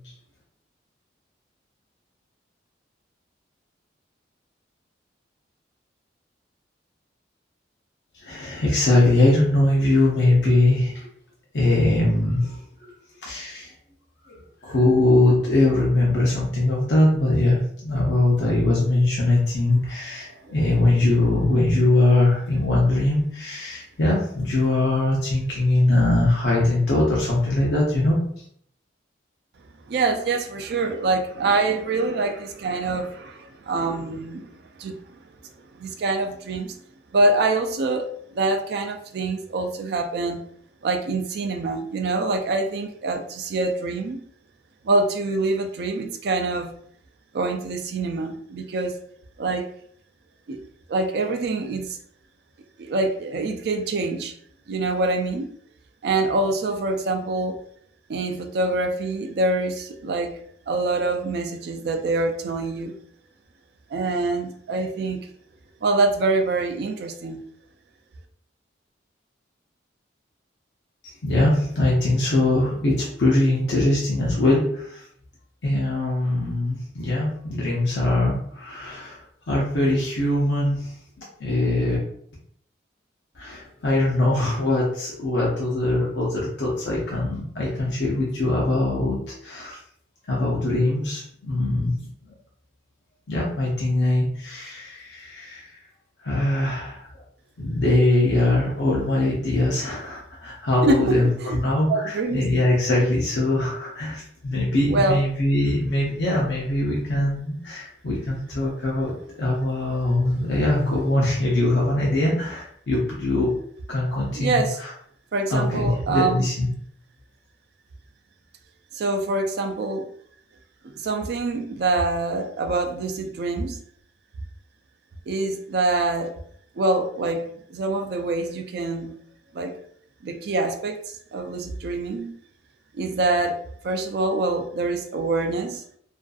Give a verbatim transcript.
Exactly. I don't know if you maybe um, could uh, remember something of that, but yeah, about that it was mentioned. I think uh, when you when you are in one dream, yeah, you are thinking in a hidden thought or something like that. You know. Yes, yes, for sure. Like I really like this kind of um, to, this kind of dreams, but I also that kind of things also happen like in cinema. You know, like I think uh, to see a dream, well, to live a dream, it's kind of going to the cinema because like it, like everything it's like it can change, you know what I mean? And also, for example, in photography there is like a lot of messages that they are telling you, and I think, well, that's very very interesting. Yeah, I think so. It's pretty interesting as well. Um, yeah, dreams are are very human. Uh, I don't know what what other other thoughts I can I can share with you about about dreams. Mm, yeah, I think I uh, they are all my ideas about them for now. Or dreams. Yeah, exactly. So maybe Well, maybe maybe yeah maybe we can we can talk about about yeah come on if you have an idea you you can continue. yes, for Okay, example, let me um see. so for example, something that about lucid dreams is that, well, like some of the ways you can, like the key aspects of lucid dreaming is that, first of all, well, there is awareness.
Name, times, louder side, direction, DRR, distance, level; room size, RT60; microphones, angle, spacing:
voice 1, 8.2-11.1 11.5-12.9 13.2-13.7 14.2-28.2 71.2-75.0 75.6-79.2 79.5-80.9 81.4-82.0 83.4-89.8 90.3-92.0 93.3-95.8 96.2-97.1 97.6-113.5 113.9-114.9 115.5-116.7, left 2 dB, 70° left, -4 dB, 0.6 m, -22 dB
voice 2, 29.9-34.5 34.8-35.0 35.8-36.7 37.1-40.4 40.8-44.2 44.8-46.7 47.3-49.0 49.4-49.7 50.5-50.6 50.9-52.0 52.8-54.3 54.7-55.5 56.0-57.6 58.1-60.3 60.7-62.9 63.9-65.3 65.8-67.4 100.8-101.6 101.9-102.5 104.9-105.2 114.3-114.8 115.3-116.5 118.9-120.1 121.0-123.8 125.3-126.3 126.8-127.4 127.7-129.1 129.5-129.7 130.2-131.0 131.3-132.3 132.9-133.6 133.8-135.8, right 2 dB, 60° right, 5 dB, 0.3 m, -25 dB
2.5 x 2.4 x 2.3 m, 0.65 s
head